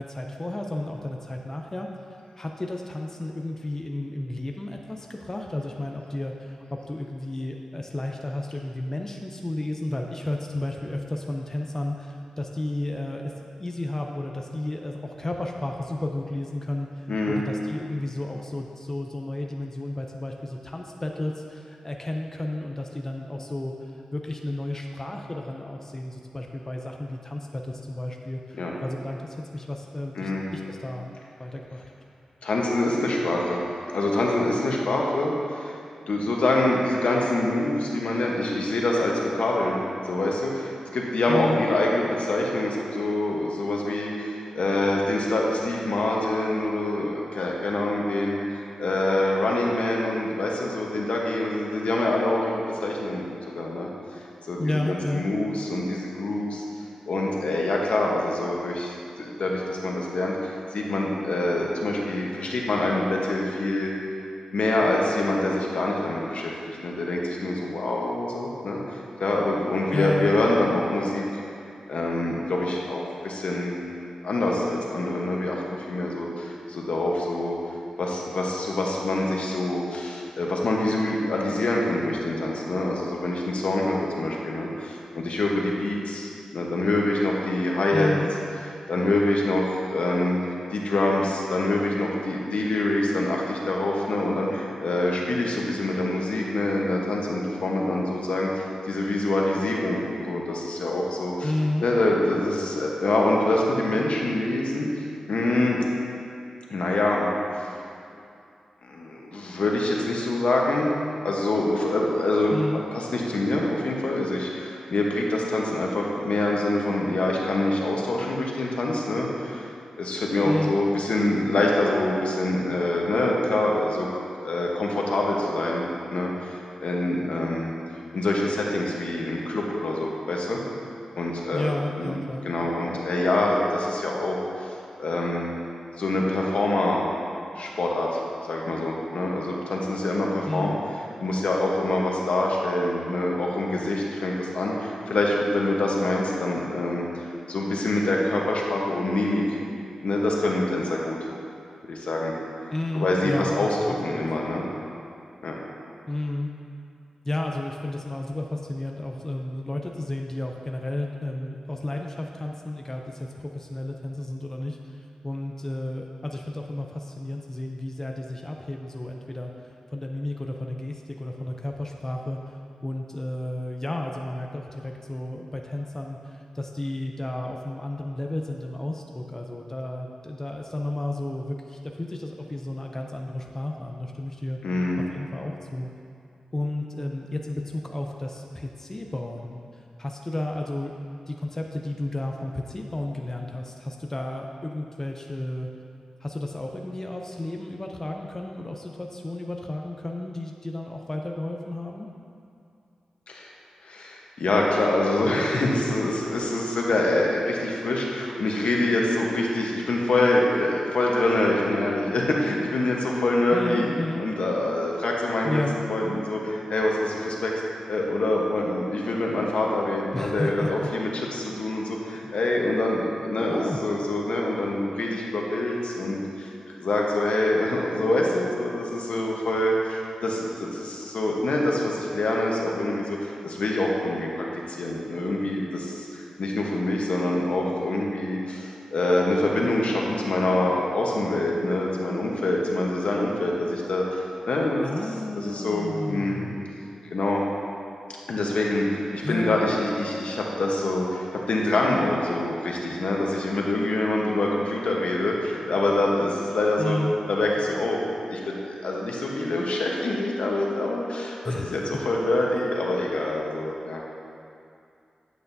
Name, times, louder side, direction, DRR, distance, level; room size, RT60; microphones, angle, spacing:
voice 1, 0.0-13.3 13.6-31.1 31.4-31.8 41.3-41.6 54.6-55.2 69.9-70.4 87.9-88.3 101.4-101.9 112.5-112.8 120.4-120.8 131.5-132.5 140.5-140.8 152.7-154.3 156.1-156.5 157.2-184.6 185.1-185.9 186.5-190.9 191.3-195.7 196.2-202.1 213.5-214.3 215.4-215.8 220.1-220.9 223.5-223.8 244.8-246.6 249.2-249.6 256.8-257.1 261.4-261.8, left 1 dB, 20° left, 1 dB, 0.5 m, -32 dB
voice 2, 17.1-17.4 28.6-28.7 30.2-30.5 32.4-35.8 36.1-39.8 40.0-53.3 53.5-56.6 57.1-63.9 64.5-71.2 71.9-73.8 74.2-77.6 78.0-88.1 88.9-90.4 90.7-101.5 101.8-104.9 105.3-105.8 106.7-107.3 108.8-110.9 111.2-112.5 112.9-119.7 120.0-124.1 124.4-127.7 128.1-130.6 131.2-132.2 132.4-135.5 136.0-137.1 137.5-138.2 138.5-140.7 141.2-149.6 150.0-151.2 151.9-152.3 152.9-154.6 155.4-155.6 184.6-185.0 203.3-203.5 203.8-215.6 215.9-217.6 217.9-226.5 226.8-244.9 245.4-246.5 247.1-247.4 248.3-257.0 257.3-258.0 258.3-261.4 261.6-264.0, left 2 dB, 75° left, -2 dB, 1.0 m, -25 dB
8.9 x 7.9 x 2.7 m, 2.5 s
wide cardioid pair, 115°, 2 cm